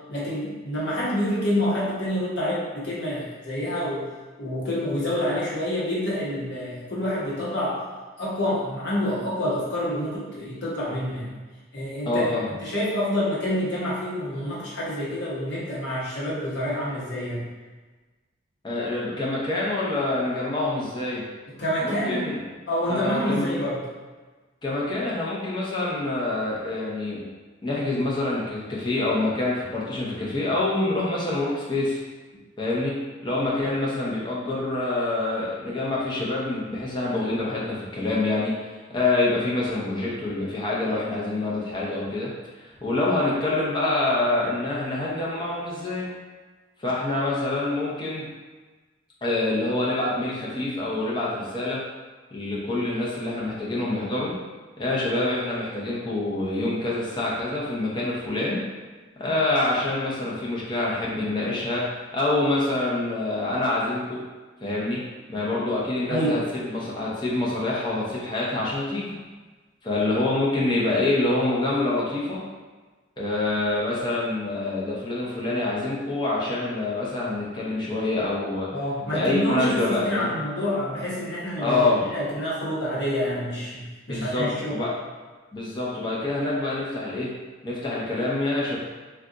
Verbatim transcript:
لكن لمّا حد بيقول كلمة وحد تاني يرد عليه بكلمة زيّها و وكلمة ويزوّد عليها شوية، بيبدأ ال كل واحد بيطلّع أقوى ما عنده أو أقوى الأفكار اللي ممكن ت تطلع منه يعني. آآ أنت آه فاهمك. أنت شايف أفضل مكان نتجمّع فيه ونناقش حاجة زي كده ونبدأ مع الشباب بطريقة عاملة إزاي يعني؟ آآ كمكان والّا نجمّعهم إزاي؟ كمكان ممكن أو آآ نجمّعهم إزاي كم برضه؟ كمكان إحنا ممكن مثلًا آآ يعني نحجز مثلًا ك كافيه أو مكان في partition في كافيه أو نروح مثلًا workspace فاهمني؟ اللي هو مكان مثلًا بيتأجر آه، نجمّع فيه الشباب بحيث إن إحنا نبقى واخدين راحتنا في الكلام يعني، آآ يبقى في مثلًا projector يبقى في حاجة لو إحنا عايزين نعرض حاجة أو كده. ولو هنتكلم بقى إن إحنا هنجمّعهم إزاي، فإحنا مثلًا ممكن آآ اللي هو نبعت mail خفيف أو نبعت رسالة لكل الناس اللي إحنا محتاجينهم يحضروا: يا شباب إحنا محتاجينكم يوم كذا الساعة كذا في المكان الفلاني، آآ عشان مثلًا في مشكلة هنحب نناقشها، أو مثلًا آه، أنا عازمكم فاهمني؟ ما هي برضه أكيد الناس دي أيوه. هتسيب مص هتسيب مصالحها وهتسيب حياتها عشان تيجي، فاللي هو ممكن يبقى إيه، اللي هو مجاملة لطيفة. آآ مثلًا آه، ده فلان الفلاني عازمكم عشان آه، مثلًا هنتكلم شوية أو آه، ما بأي نكلمهمش مناسبة بقى بتفاصيل عن فاهم؟ الموضوع بحيث إن إحنا آه، نخلّيها أكنها خروجة عادية يعني مش مش مكان بالضبط. الشغل. وب بالضبط، وبعد كده هناك بقى نفتح الإيه، نفتح الكلام: يا شباب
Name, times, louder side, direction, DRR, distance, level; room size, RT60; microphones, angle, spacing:
voice 1, 0.1-4.1 4.4-7.9 8.2-11.3 11.7-17.4 21.5-22.3 22.7-23.8 66.1-66.3 78.7-84.8, equal, 60° left, -7 dB, 1.0 m, -27 dB
voice 2, 12.1-12.5 18.6-21.2 21.8-22.4 22.9-23.5 24.6-27.2 27.6-32.0 32.6-33.0 33.2-38.5 38.9-42.3 42.6-46.1 46.8-48.3 49.2-51.8 52.3-54.3 54.8-58.6 59.2-61.9 62.1-64.2 64.6-65.0 65.3-69.2 69.8-72.4 73.2-78.7 79.1-80.3 81.6-82.0 84.1-84.9 85.5-87.3 87.6-88.8, left 2 dB, 25° left, -5 dB, 0.6 m, -26 dB
2.5 x 2.3 x 3.7 m, 1.3 s
head